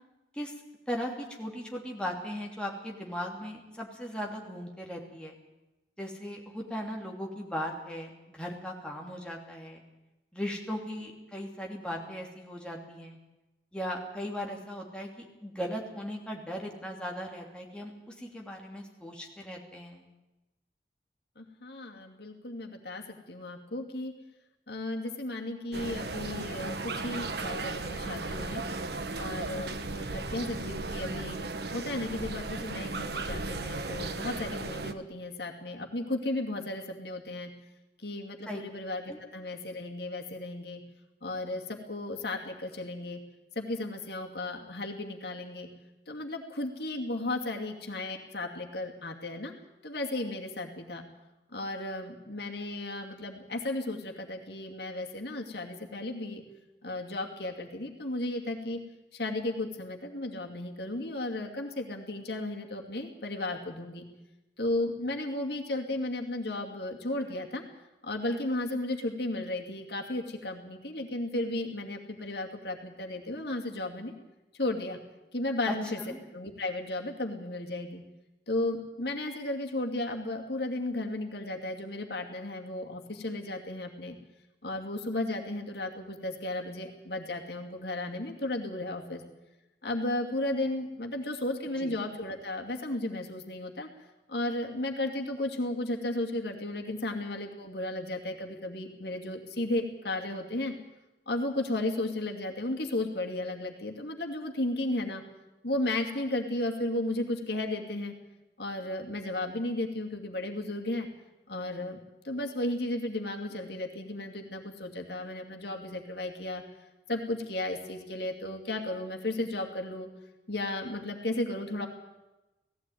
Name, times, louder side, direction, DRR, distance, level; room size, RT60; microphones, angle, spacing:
voice 1, 0.9-5.4 6.0-9.8 10.3-13.2 13.7-20.0 38.5-38.6 39.1-39.2 75.7-76.2 91.8-91.9, equal, 5° left, -1 dB, 3.0 m, -38 dB
voice 2, 21.4-24.1 24.7-28.6 29.1-31.4 31.7-37.5 38.0-40.8 41.2-43.2 43.6-45.7 46.1-49.5 49.8-51.0 51.5-56.4 56.8-58.8 59.1-64.0 64.6-67.6 68.0-74.1 74.6-75.0 75.3-76.0 76.3-78.0 78.5-84.2 84.6-89.2 89.8-93.9 94.3-100.7 101.3-105.2 105.6-108.1 108.6-111.1 111.5-112.0 112.2-116.6 117.1-120.1 120.5-121.9, left 1 dB, 65° left, 2 dB, 2.5 m, -34 dB
sound 1, 25.7-34.9, right 2 dB, 65° right, 1.2 m, -35 dB
18.0 x 15.5 x 9.3 m, 1.0 s
head